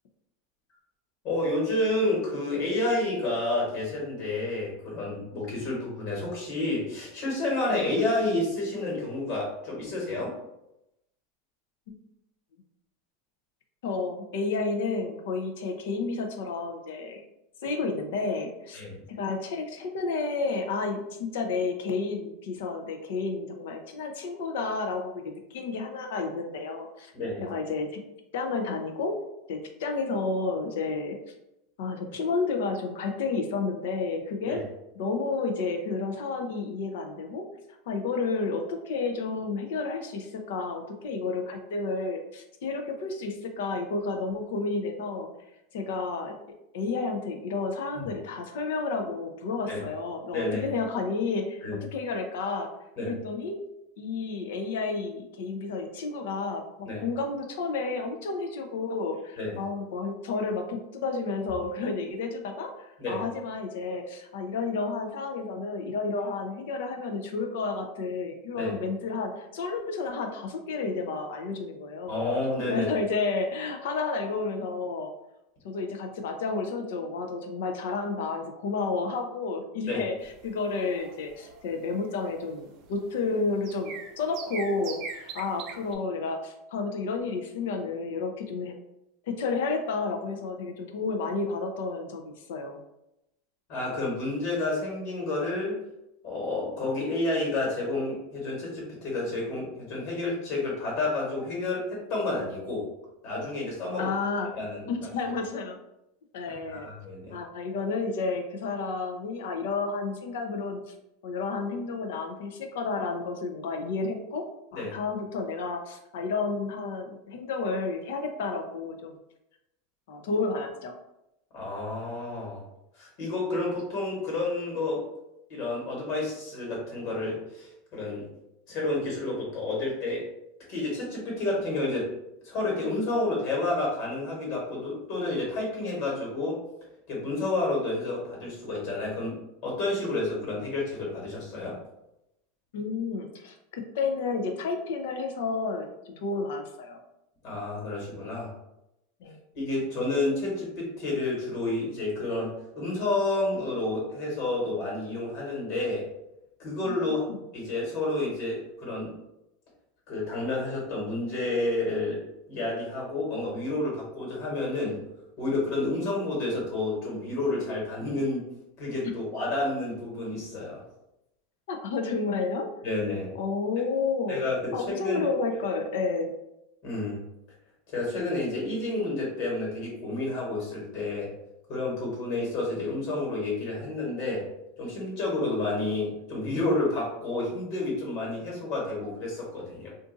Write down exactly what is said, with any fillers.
어, 요즘 그 에이아이가 대세인데 그런 뭐 기술 부분에서 혹시 실생활에 에이아이 쓰시는 경우가 좀 있으세요? 저 에이아이는 거의 제 개인 비서처럼 이제 쓰이고 있는데, 네. 제가 최, 최근에, 아, 이 진짜 내 개인 비서, 내 개인 정말 친한 친구다라고 이제 느낀 게 하나가 있는데요. 네. 제가 이제 직장을 다니고, 이제 직장에서 이제, 아, 저 팀원들과 좀 갈등이 있었는데, 그게 네. 너무 이제 그런 상황이 이해가 안 되고, 아, 이거를 어떻게 좀 해결을 할 수 있을까? 어떻게 이거를 갈등을 지혜롭게 풀 수 있을까? 이거가 너무 고민이 돼서 제가 에이아이한테 이런 음. 상황들을 다 설명을 하고 네. 물어봤어요. 너 어떻게 네네. 생각하니? 네. 어떻게 해결할까? 네. 그랬더니 이 에이아이 개인 비서 이 친구가 막 네. 공감도 처음에 엄청 해주고, 네. 아, 뭐 저를 막 복돋아주면서 그런 얘기도 해주다가, 아, 네. 하지만 이제 아, 이러이러한 상황에서는 이러이러한 해결을 하면은 좋을 것 같은 이런 네. 멘트를 한 솔루션을 한 다섯 개를 이제 막 알려주는 거예요. 어, 그래서 네네. 이제 하나하나 읽어보면서 저도 이제 같이 맞장구를 쳤죠. 와, 너 정말 잘한다. 그래서 고마워 하고 네. 이제 그거를 이제 제 메모장에 좀 노트를 좀 써놓고, 아, 앞으로 내가 다음에 또 이런 일이 있으면은 이렇게 좀 해- 대처를 해야겠다라고 해서 되게 좀 도움을 많이 받았던 적이 있어요. 아, 그 문제가 생긴 거를 어, 거기 에이아이가 제공해준 챗지피티가 제공해준 해결책을 받아가지고 해결했던 건 아니고 나중에 이제 써먹은 아, 거라는 맞아요, 말씀이세요? 맞아요. 네. 아, 네네. 아, 이거는 이제 그 사람이, 아, 이러한 생각으로, 어, 이러한 행동을 나한테 했을 거다라는 것을 뭔가 이해를 했고, 아, 네. 다음부터 내가, 아, 이런 한 행동을 해야겠다라고 좀, 어, 도움을 받았죠. 아, 이거 그럼 보통 그런 거, 이런 어드바이스 같은 거를 그런 새로운 기술로부터 얻을 때 특히 이제 챗지피티 같은 경우 이제 서로 이렇게 음성으로 대화가 가능하기도 하고 또- 또는 이제 타이핑 해가지고 이렇게 문서화로도 해서 받을 수가 있잖아요. 그럼 어떤 식으로 해서 그런 해결책을 받으셨어요? 음, 그때는 이제 타이핑을 해서 좀 도움을 받았어요. 아, 그러시구나. 네. 이게 저는 챗지피티를 주로 이제 그런 음성으로 해서도 많이 이용을 하는데 그걸로 음, 이제 서로 이제 그런 그 당면하셨던 문제를 이야기하고 뭔가 위로를 받고자 하면은 오히려 그런 음성 모드에서 더 좀 위로를 잘 받는 그게 또 와닿는 부분이 있어요. 아, 정말요? 네네. 오, 제가 그 아, 최근, 음성으로 할 걸, 예. 음, 제가 최근에 이제 이직 문제 때문에 되게 고민하고 있을 때 그런 부분에 있어서 이제 음성으로 얘기를 했는데 좀 심적으로도 많이 좀 위로를 받고 힘듦이 좀 많이 해소가 되고 그랬었거든요.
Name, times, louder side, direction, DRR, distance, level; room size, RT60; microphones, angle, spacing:
voice 1, 1.2-10.3 18.7-19.0 27.1-27.4 34.4-34.6 47.9-48.0 49.7-49.8 50.3-50.6 51.6-51.8 53.0-53.1 56.8-57.0 59.4-59.5 63.0-63.2 68.6-68.7 72.1-72.9 79.8-80.0 93.7-95.8 96.2-102.9 103.2-104.1 104.5-104.9 106.5-107.4 114.7-114.9 121.5-122.6 123.0-125.1 125.5-128.3 128.7-130.3 130.7-132.1 132.4-136.6 137.1-139.4 139.6-141.8 147.4-148.5 149.5-156.1 156.6-157.3 157.5-159.1 160.1-162.2 162.5-165.0 165.4-168.4 168.8-170.8 172.8-173.3 174.3-175.2 176.8-177.2 177.9-181.3 181.7-184.5 184.8-189.9, left 2 dB, 45° left, -3 dB, 1.4 m, -30 dB
voice 2, 13.8-17.2 17.6-18.8 19.1-25.2 25.5-27.1 27.4-28.0 28.3-29.1 29.5-31.2 31.8-34.6 35.0-37.4 37.9-45.3 45.7-46.3 46.7-52.7 53.1-53.6 54.0-72.2 72.7-75.1 75.6-88.7 89.3-92.8 104.0-104.5 104.9-105.8 106.3-106.9 107.3-110.9 111.2-114.4 114.7-119.2 120.1-121.0 142.7-147.0 149.2-149.4 156.9-157.0 157.3-157.4 171.7-172.7 173.4-174.4 174.7-176.3, left 4 dB, 75° left, 4 dB, 0.6 m, -31 dB
sound 1, 80.2-86.0, right 5 dB, 40° right, 0.5 m, -42 dB
2.6 x 2.4 x 3.8 m, 0.87 s
supercardioid pair, 155°, 0 cm